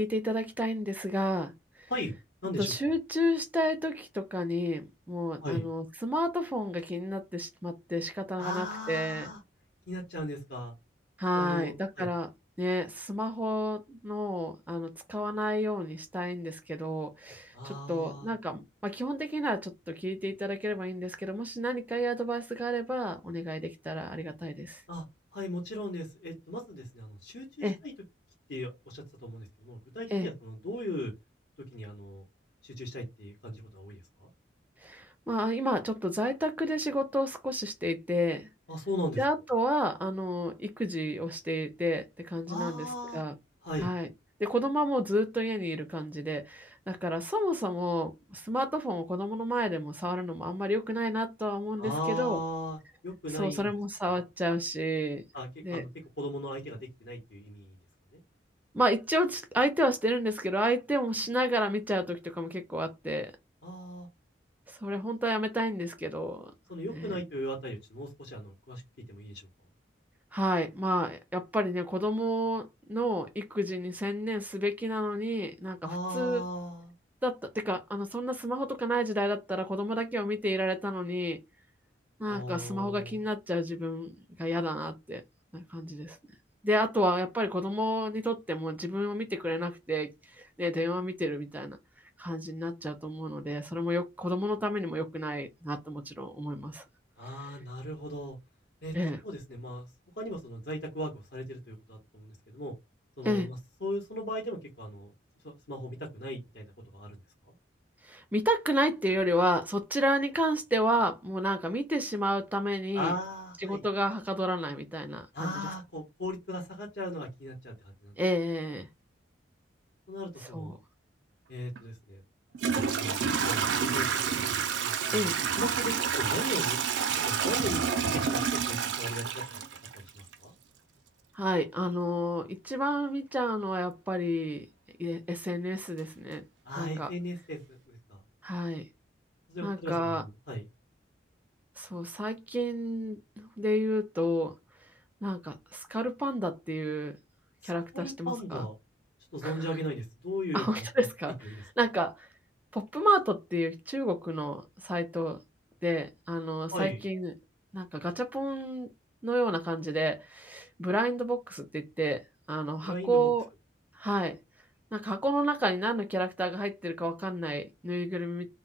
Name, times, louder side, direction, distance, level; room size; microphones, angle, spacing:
voice 1, 0.0-1.5 2.6-9.3 11.2-12.3 12.6-24.8 27.6-27.8 30.1-30.3 34.8-38.5 39.2-42.9 43.1-43.3 43.8-44.1 44.4-52.4 53.3-55.2 55.6-55.8 58.7-63.3 64.7-66.5 66.9-67.2 70.3-76.4 77.2-81.4 82.2-85.2 85.5-86.2 86.6-90.1 90.4-91.8 92.2-96.8 97.4-97.5 98.9-99.2 103.2-103.5 108.0-113.1 113.6-115.7 118.2-118.9 120.5-120.7 125.1-125.3 131.3-134.7 135.0-136.4 136.8-137.1 138.4-138.9 139.6-140.2 141.8-144.5 145.2-147.2 147.6-148.7 149.4-149.5 150.5-152.3 152.7-155.4 155.8-157.3 157.7-158.9 159.2-163.4 164.0-164.4 164.9-168.5, equal, 10° right, 0.4 m, -31 dB
voice 2, 2.4-2.7 5.4-5.7 8.4-9.4 9.9-10.7 11.3-12.1 17.5-18.3 24.9-25.0 25.3-27.9 28.5-31.1 31.7-32.2 32.6-34.3 38.7-39.2 42.5-43.2 43.6-43.9 51.8-52.8 53.0-53.7 54.1-54.2 55.3-55.9 56.2-57.8 58.1-58.2 63.6-64.1 66.7-68.8 69.1-69.4 75.8-76.9 82.3-83.2 97.2-98.4 98.8-98.9 99.2-99.9 100.2-102.7 103.2-103.6 103.8-105.1 105.4-107.2 107.5-107.6 112.9-113.8 115.3-118.1 120.1-120.8 121.5-122.2 122.7-123.2 123.4-124.0 124.4-126.8 127.2-129.6 129.9-130.5 136.6-138.2 139.5-140.6 147.9-148.7 149.3-150.8 151.4-151.6 156.7-157.0 162.8-163.3, equal, 65° left, 0.9 m, -37 dB
Toilet flush / Trickle dribble, 121.8-121.9 122.5-130.3, right 6 dB, 80° right, 0.4 m, -29 dB
2.2 x 2.1 x 3.8 m
head